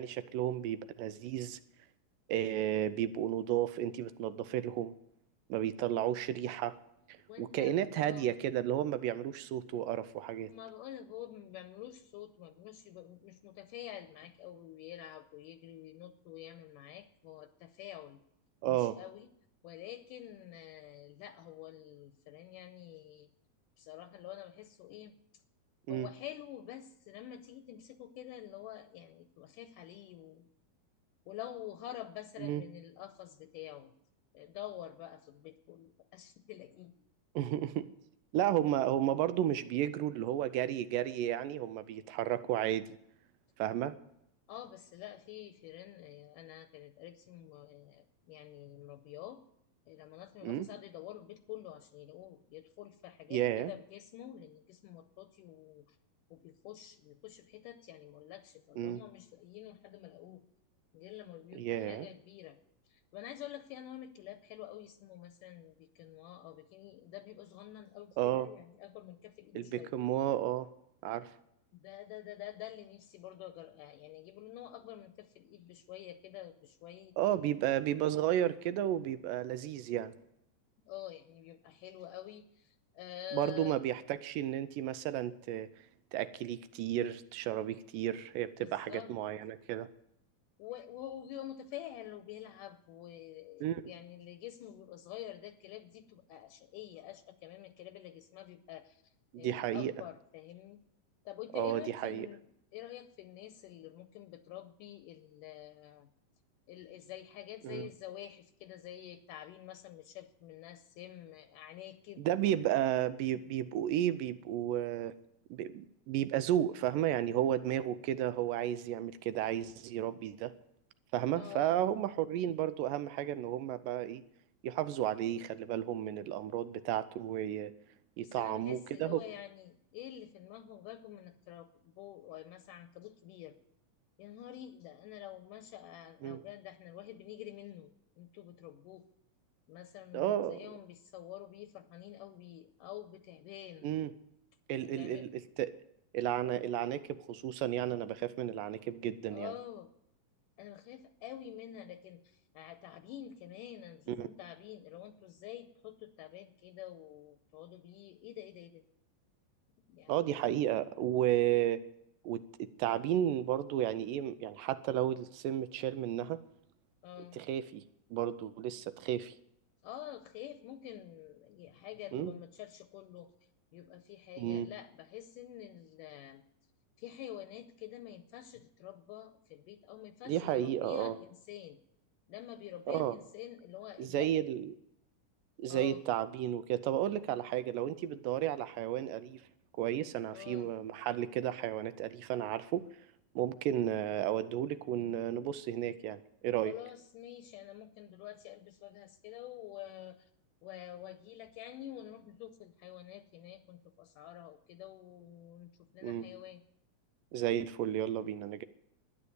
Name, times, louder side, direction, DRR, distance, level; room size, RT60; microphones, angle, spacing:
voice 1, 0.0-1.6 2.3-4.9 5.5-6.8 7.4-10.5 18.6-19.0 25.9-26.1 32.4-32.6 37.4-37.9 38.3-42.8 43.6-44.0 50.4-50.7 53.3-53.7 58.8-59.0 61.6-62.1 68.2-68.5 69.6-70.7 71.0-71.3 77.2-80.1 83.3-85.7 86.1-89.9 93.6-93.8 99.3-99.9 101.5-102.3 107.6-107.9 112.2-115.1 115.5-120.5 121.1-124.2 124.6-127.7 128.2-129.2 136.2-136.4 140.1-140.6 143.8-144.1 144.7-145.7 146.1-149.5 154.2-154.3 160.1-161.8 162.2-166.4 167.4-167.8 168.1-169.3 172.1-172.3 174.4-174.7 180.3-181.2 182.9-183.2 184.0-184.7 185.6-189.4 189.8-192.9 193.4-196.7 206.0-206.3 207.3-208.6, right 12 dB, 80° right, 14 dB, 2.3 m, -33 dB
voice 2, 7.3-8.3 10.5-18.2 18.6-19.3 19.6-23.3 23.8-25.2 25.9-30.5 31.3-33.9 34.3-37.0 44.5-49.4 49.9-56.0 56.3-60.5 60.9-62.6 62.9-70.0 71.7-77.5 80.8-83.8 88.6-89.1 90.6-99.0 99.4-100.8 101.3-102.4 102.7-106.1 106.7-112.3 121.4-121.8 128.2-133.6 134.2-139.1 139.7-144.0 144.8-145.3 149.3-149.9 150.6-158.8 159.9-160.5 167.0-167.4 169.8-173.3 173.7-176.5 177.0-181.8 182.3-184.5 185.7-186.1 190.3-190.7 196.6-200.3 200.6-206.6, left 13 dB, 80° left, 9 dB, 2.2 m, -48 dB
12.5 x 9.9 x 8.1 m, 0.76 s
omnidirectional pair, 4.0 m